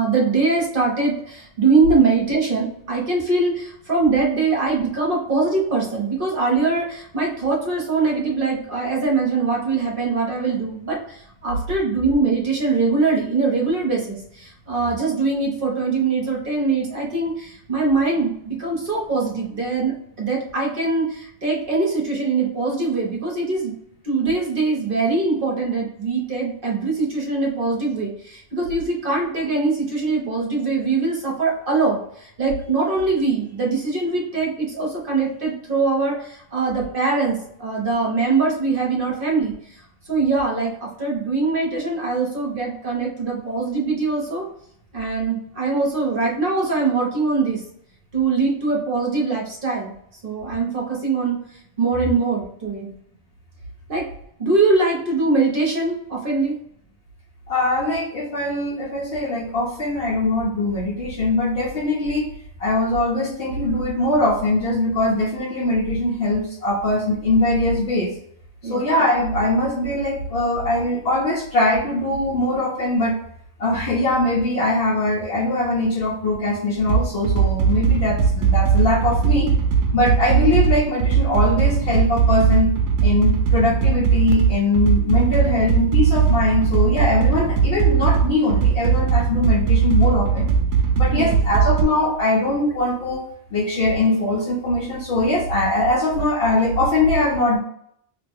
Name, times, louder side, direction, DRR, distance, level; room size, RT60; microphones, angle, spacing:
voice 1, 0.0-23.7 24.0-39.5 40.1-44.4 44.9-47.6 48.1-49.9 50.2-51.4 51.8-52.9 53.9-54.1 54.4-56.6 68.6-68.8 91.1-91.4, right 3 dB, 50° right, -2 dB, 1.0 m, -22 dB
voice 2, 57.5-62.3 62.6-68.2 68.6-73.2 73.6-79.5 79.9-82.7 83.0-90.5 90.9-93.2 93.5-97.6, left 2 dB, 65° left, -10 dB, 1.4 m, -21 dB
sound 1, 76.9-91.8, right 6 dB, 80° right, 0.9 m, -19 dB
3.1 x 2.2 x 3.4 m, 0.70 s
omnidirectional pair, 1.2 m